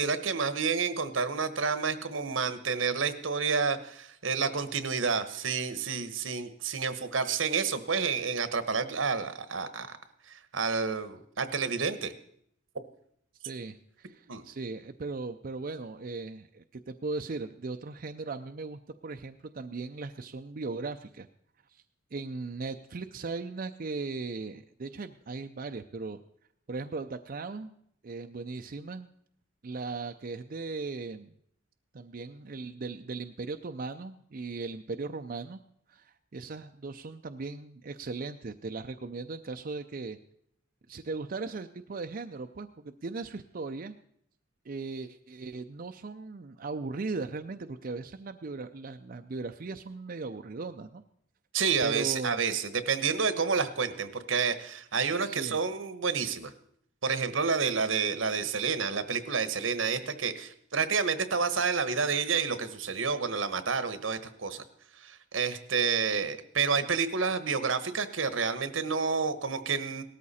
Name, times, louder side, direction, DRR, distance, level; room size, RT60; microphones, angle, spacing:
voice 1, 0.0-10.0 10.3-12.1 14.3-14.4 51.5-56.5 57.0-64.6 65.0-70.0, right 5 dB, 80° right, 11 dB, 1.1 m, -29 dB
voice 2, 13.4-21.3 21.7-21.8 22.1-26.2 26.7-27.7 28.0-29.1 29.6-31.3 31.9-35.6 35.9-40.2 40.9-43.9 44.6-51.0 51.8-52.4 55.2-55.6, right 3 dB, 45° right, 6 dB, 0.5 m, -38 dB
18.0 x 13.5 x 4.2 m, 0.69 s
head